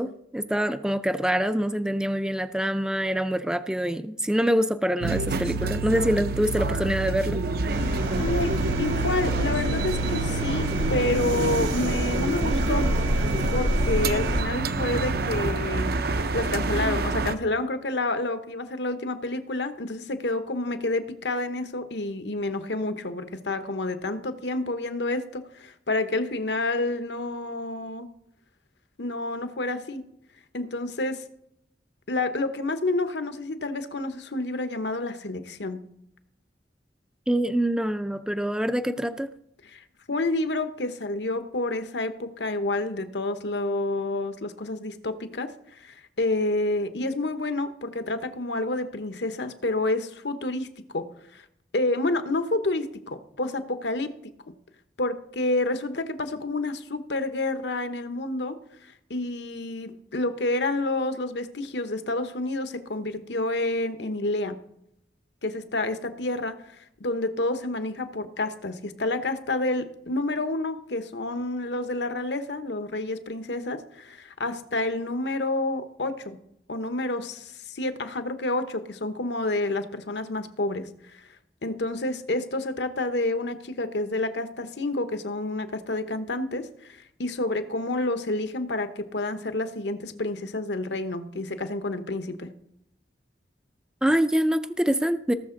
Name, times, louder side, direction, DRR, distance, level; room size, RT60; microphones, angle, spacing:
voice 1, 0.0-7.4 37.3-39.3 94.0-95.3, equal, 5° right, 10 dB, 0.4 m, -25 dB
sound 1, 5.0-17.4, right 3 dB, 60° right, 0.7 m, -28 dB
sound 2, 7.7-14.4, right 1 dB, 75° right, 2.4 m, -27 dB
voice 2, 8.2-8.5 8.8-12.9 13.5-28.1 29.0-30.0 30.5-31.2 32.1-35.8 39.7-50.7 50.9-51.0 51.3-51.4 51.7-54.3 55.0-58.5 58.8-64.6 65.4-66.5 67.0-76.4 76.7-81.2 81.6-92.5, left 2 dB, 75° left, 9 dB, 1.1 m, -29 dB
18.5 x 6.7 x 3.9 m, 0.77 s
head